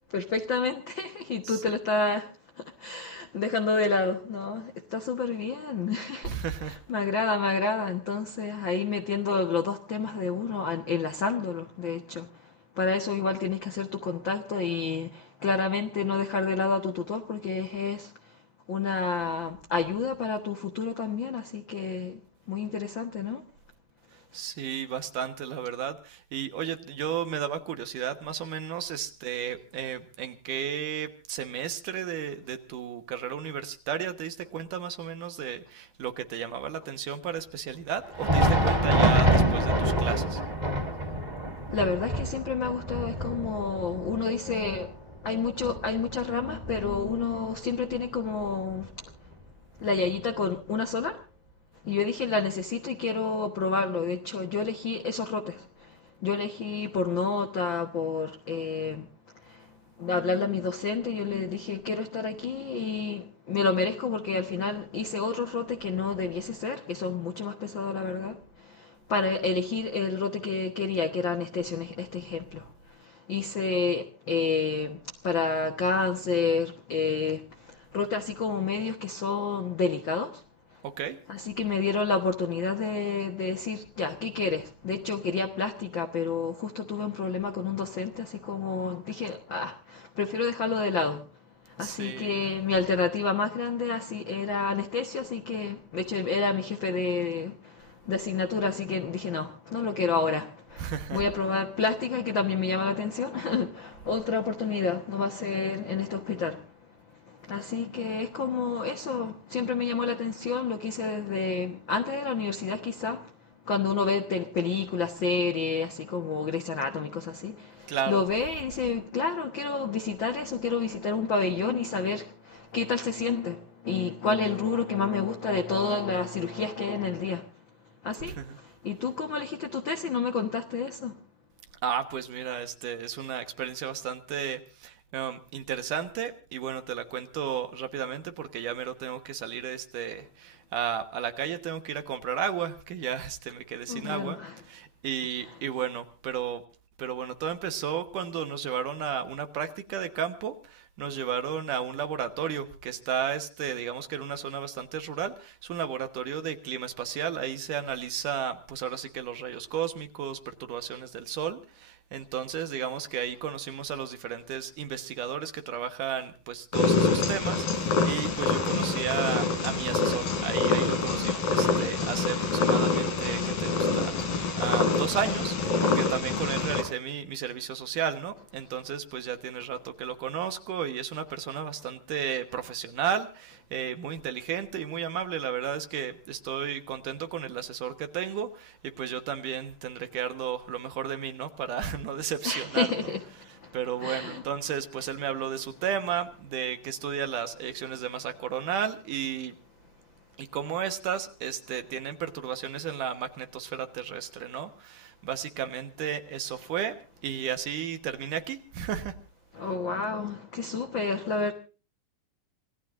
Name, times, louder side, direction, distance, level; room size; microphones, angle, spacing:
voice 1, 0.1-2.3 2.6-18.3 18.7-22.2 22.5-23.4 41.7-48.9 49.8-51.2 51.8-59.1 59.4-59.7 60.0-80.4 81.3-91.3 91.6-106.6 107.3-113.3 113.6-127.5 128.0-131.2 143.9-144.6 145.4-145.6 171.3-172.0 173.0-173.1 192.4-194.4 209.5-211.5, left 5 dB, 65° left, 1.1 m, -29 dB
voice 2, 6.3-6.8 24.3-40.4 80.8-81.2 91.8-92.4 100.8-101.2 117.9-118.2 128.2-128.6 131.8-144.4 144.7-146.6 147.0-192.9 193.7-199.5 200.4-207.0 207.2-209.1, right 9 dB, 70° right, 2.7 m, -33 dB
Thunder, 38.0-47.5 47.8-48.0 48.7-48.9 49.8-49.9, right 1 dB, 15° right, 2.9 m, -27 dB
Purr, 166.7-176.8, left 4 dB, 85° left, 5.3 m, -26 dB
27.0 x 18.5 x 2.6 m
omnidirectional pair, 4.1 m